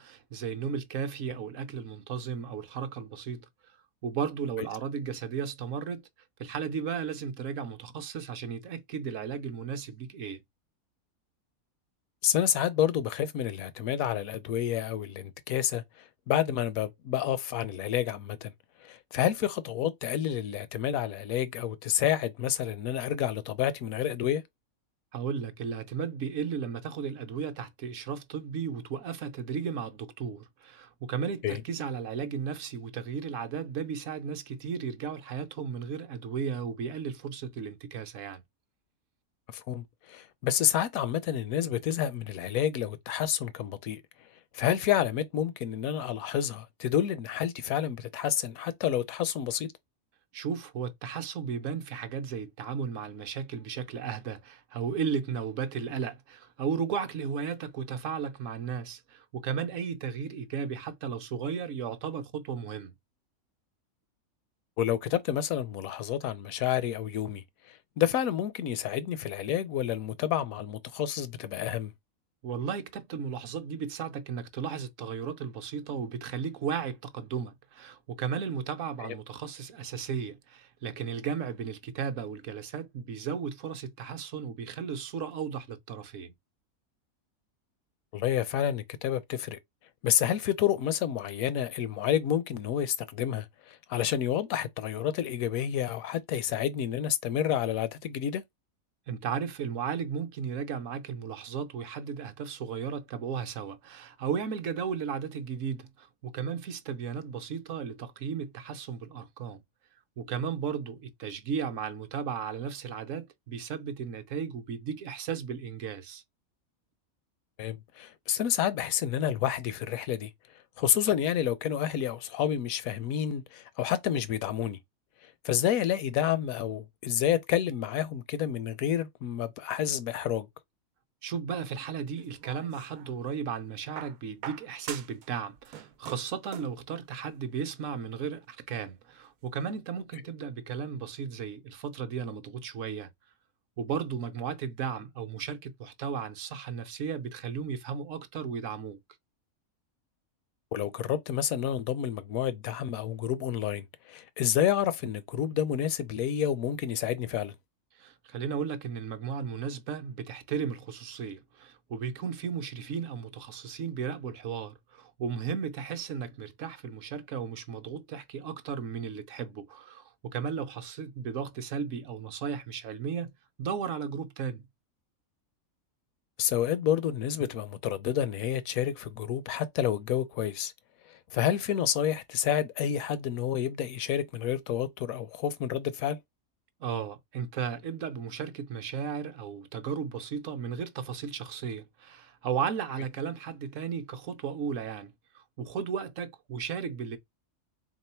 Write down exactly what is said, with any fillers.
زي النوم الكافي أو الأكل المنتظم أو الحركة البسيطة، وبرضه لو كويس. الأعراض الجسدية استمرت في الحالة دي بقى لازم تراجع متخصص عشان يتأكد العلاج المناسب ليك إيه. بس أنا ساعات برضه باخاف من الاعتماد على الأدوية أو الانتكاسة بعد ما أنا ب- بقف عن العلاج عامة، فهل في خطوات تقلل الاعتماد على العلاج أو تساعد مثلا إن أنا أرجع لطبيعتي من غير أدوية؟ هاقول لك الاعتماد بيقل لما تاخد الأدوية تحت إشراف طبي وتوقفها تدريجي مع الدكتور، وكمان إيه؟ التركيز على العلاج النفسي وتغيير العادات ده بيساعد ناس كتير يرجعوا لحياتهم من غير أدوية وبيقلل فرصة الانتكاسة يعني. مفهوم. بس ساعات عامة الناس بتزهق من العلاج لو التحسن كان بطيء، فهل في علامات ممكن إن أنا ألاحظها تدل إن حالتي فعلا بتتحسن حتى لو تحسن بسيط؟ شوف هو التحسن بيبان في حاجات زي التعامل مع المشاكل بشكل أهدى أو قلة نوبات القلق أو رجوعك لهواياتك وتفاعلك مع الناس، وكمان أي تغيير إيجابي حتى لو صغير يعتبر خطوة مهمة. ولو كتبت مثلا ملاحظات عن مشاعري أو يومي، ده فعلا ممكن يساعدني في العلاج ولا المتابعة مع المتخصص بتبقى أهم؟ والله كتابة الملاحظات دي بتساعدك إنك تلاحظ التغيرات البسيطة وبتخليك واعي بتقدمك، وكمان المتابعة مع المتخصص أساسية، لكن الجمع بين الكتابة والجلسات بيزود فرص التحسن وبيخلي الصورة أوضح للطرفين. والله هي فعلا الكتابة بتفرق، بس هل في طرق مثلا معينة المعالج ممكن إن هو يستخدمها علشان يوضح التغيرات الإيجابية أو حتى يساعدني إن أنا أستمر على العادات الجديدة؟ أنت عارف المعالج ممكن يراجع معاك الملاحظات ويحدد أهداف صغيرة تتابعوها سوا، أو يعمل جداول للعادات الجديدة، وكمان في استبيانات بسيطة لتقييم التحسن بالأرقام، وكمان برضو التشجيع مع المتابعة على نفس العادات بيثبت النتائج وبيديك إحساس بالإنجاز. تمام. بس أنا ساعات باحس إن أنا لوحدي في الرحلة دي، خصوصًا يعني لو كانوا أهلي أو صحابي مش فاهمين أو حتى مش بيدعموني، فإزاي ألاقي دعم أو إزاي أتكلم معاهم كده من غير ما أبقى حاسس بإحراج؟ شوف بقى في الحالة دي الكلام مع حد قريب عن مشاعرك بيديك إحساس بالدعم، خاصة لو اخترت حد بيسمع من غير أحكام، وكمان أنت ممكن تبدأ بكلام بسيط زي الفترة دي أنا مضغوط شوية، وبرضه مجموعات الدعم أو مشاركة محتوى عن الصحة النفسية بتخليهم يفهموا أكتر ويدعموك. ولو جربت مثلًا إن أنا أنضم لمجموعة دعم أو جروب أونلاين، إزاي أعرف إن الجروب ده مناسب ليّا وممكن يساعدني فعلًا؟ خليني أقول لك إن المجموعة المناسبة بتحترم الخصوصية، وبيكون في مشرفين أو متخصصين بيراقبوا الحوار، ومهم تحس إنك مرتاح في المشاركة ومش مضغوط تحكي أكتر من اللي تحبه، وكمان لو حسيت بضغط سلبي أو نصايح مش علمية دور على جروب تاني. بس أوقات برضه الناس بتبقى مترددة إن هي تشارك في الجروب حتى لو الجو كويس، فهل في نصايح تساعد أي حد إن هو يبدأ يشارك من غير توتر أو خوف من رد الفعل؟ آه، أنت ابدأ بمشاركة مشاعر أو تجارب بسيطة من غير تفاصيل شخصية، أو علق على كلام حد تاني كخطوة أولى يعني، وخد وقتك وشارك باللي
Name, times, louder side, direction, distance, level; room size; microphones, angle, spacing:
voice 1, 0.0-3.8 4.0-6.0 6.4-10.4 25.1-38.4 50.3-63.0 72.4-86.3 99.1-109.6 110.2-116.2 131.2-143.1 143.8-149.0 157.9-173.3 173.6-174.6 186.8-197.2, right 7 dB, 65° right, 1.0 m, -35 dB
voice 2, 12.2-15.8 16.3-18.5 18.8-24.4 31.4-31.6 39.5-44.0 44.5-49.7 64.8-71.9 88.1-89.6 90.0-98.4 117.6-120.3 120.8-124.8 125.4-130.5 150.7-157.5 176.4-180.7 181.3-186.2, left 10 dB, 75° left, 1.0 m, -29 dB
sound 1, 132.2-133.2 134.0-135.3 135.6-136.8 137.9-138.0, right 11 dB, 90° right, 1.1 m, -43 dB
3.6 x 2.7 x 4.3 m
omnidirectional pair, 1.5 m